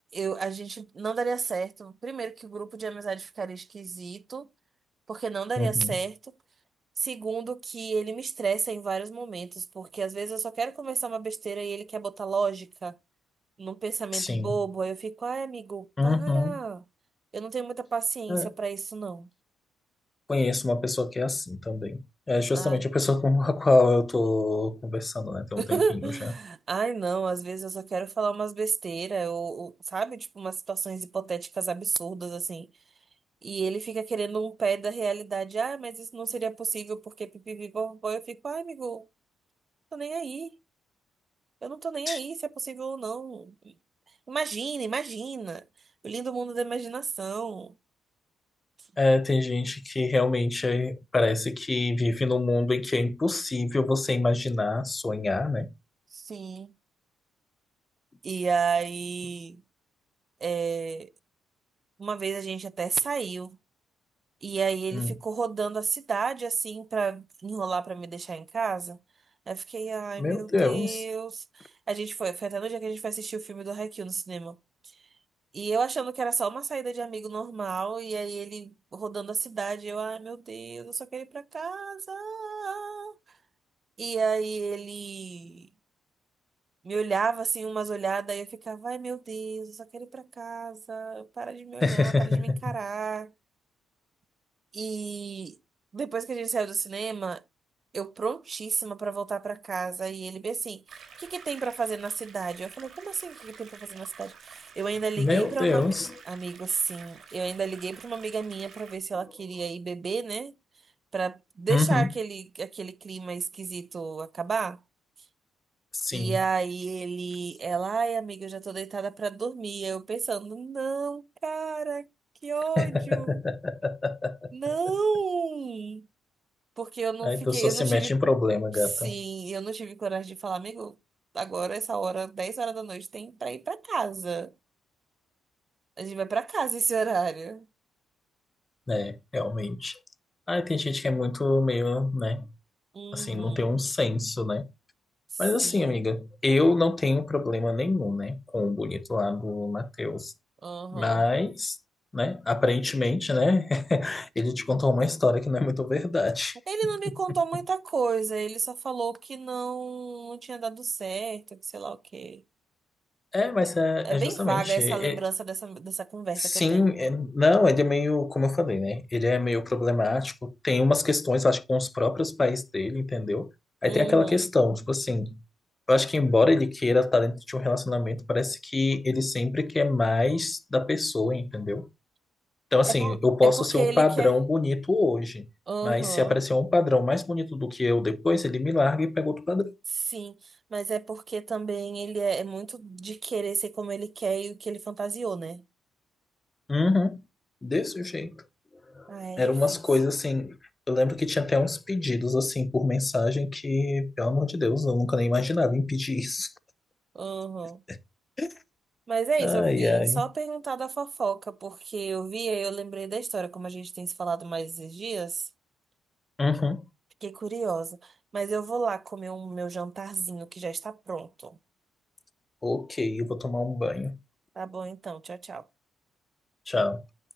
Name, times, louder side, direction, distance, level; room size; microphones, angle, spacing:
voice 1, 0.1-4.5 5.1-6.2 7.0-12.9 13.6-16.8 17.3-19.3 22.5-22.8 25.6-32.7 33.4-39.0 39.9-40.5 41.6-43.7 44.3-45.6 46.0-47.7 56.1-56.7 58.2-59.6 60.4-61.1 62.0-63.6 64.4-69.0 69.5-74.6 75.5-83.2 84.0-85.7 86.8-93.3 94.7-95.6 95.9-97.4 97.9-106.0 106.3-110.5 111.1-114.8 116.1-122.0 122.4-123.3 124.5-126.1 126.8-128.1 129.0-131.0 131.3-134.5 136.0-137.7 142.9-143.7 145.6-146.0 150.6-151.2 156.7-162.4 164.0-166.9 173.9-174.5 182.9-183.2 183.4-184.3 185.7-186.4 190.1-190.4 190.7-195.6 199.1-199.8 207.1-207.8 209.1-215.5 217.2-221.6 224.6-225.6, right 5 dB, 40° right, 0.7 m, -32 dB
voice 2, 5.6-6.0 14.1-14.5 16.0-16.5 18.3-18.5 20.3-22.0 22.3-25.8 42.1-42.2 49.0-55.7 64.9-65.1 70.2-71.0 91.8-92.6 105.2-106.1 111.7-112.1 115.9-116.4 122.8-124.5 127.2-129.1 138.9-140.0 140.5-142.5 143.1-144.7 145.4-150.3 150.9-151.8 152.1-156.6 163.3-165.2 166.4-173.5 173.8-175.4 175.9-181.9 182.7-185.4 185.8-189.7 196.7-197.2 197.6-198.4 199.0-200.6 200.9-206.5 207.9-208.0 208.4-208.5 209.4-210.2 216.4-216.9 222.6-224.2 226.7-227.0, left 2 dB, 25° left, 0.8 m, -25 dB
sound 1, 100.9-109.0, right 6 dB, 65° right, 3.8 m, -50 dB
9.8 x 5.8 x 2.7 m
cardioid pair, 90°, 0 cm